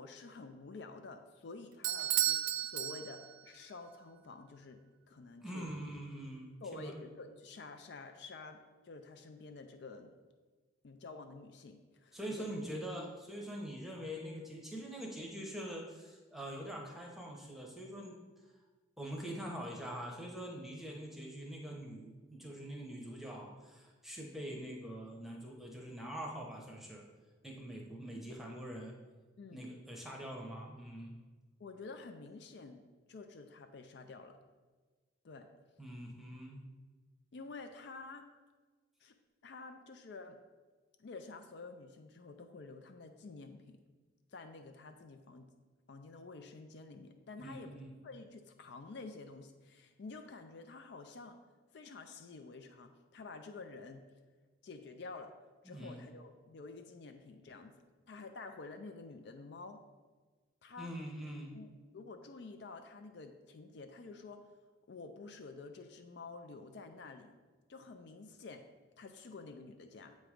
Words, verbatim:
我是很无聊的，所以他要去所谓的烧仓房，就是可能嗯去嗯嗯，作为一去个杀杀杀，就是他身边的这个嗯交往的女性，所以说你觉得，所以说你认为那个结，其实那个结局是呃有点儿开放式的，所以说我们可以探讨一下哈。所以说你理解那个结局，那个女就是那个女主角是被那个男主呃就是男二号吧，算是那个美国美籍韩国人那嗯，个呃杀掉了吗？嗯我觉得很明显就是他被杀掉了，对，嗯嗯因为他是他就是猎杀所有女性之后都会留他们的纪念品在那个他自己房房间的卫生间里面，但他也不嗯特意去藏那些东西，你就感觉他好像非常习以为常，他把这个人解决掉了之后，他嗯就留一个纪念品这样子，他还带回了那个女的的猫。嗯他嗯嗯如果注意到他那个情节，他就说我不舍得这只猫留在那里，就很明显他去过那个女的家。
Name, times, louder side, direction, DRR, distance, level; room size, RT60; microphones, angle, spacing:
voice 1, 0.0-5.7 6.6-10.1 10.8-12.5 29.4-29.6 31.6-34.4 35.2-35.5 37.3-38.3 39.0-39.1 39.4-40.4 41.0-43.8 44.3-45.5 45.9-47.8 48.0-51.4 51.7-54.1 54.6-55.3 55.6-57.8 58.1-59.8 60.6-60.9 61.5-64.5 64.9-67.3 67.7-68.7 69.0-70.2, left 3 dB, 60° left, 7 dB, 0.4 m, -50 dB
Bell / Doorbell, 1.8-3.5, right 12 dB, 90° right, 0.3 m, -33 dB
voice 2, 5.4-6.9 12.1-18.2 19.0-27.0 27.4-28.9 29.5-31.2 35.8-36.6 47.4-47.9 55.7-56.0 60.8-61.5, equal, ahead, -1 dB, 0.8 m, -44 dB
7.7 x 3.1 x 4.9 m, 1.3 s
head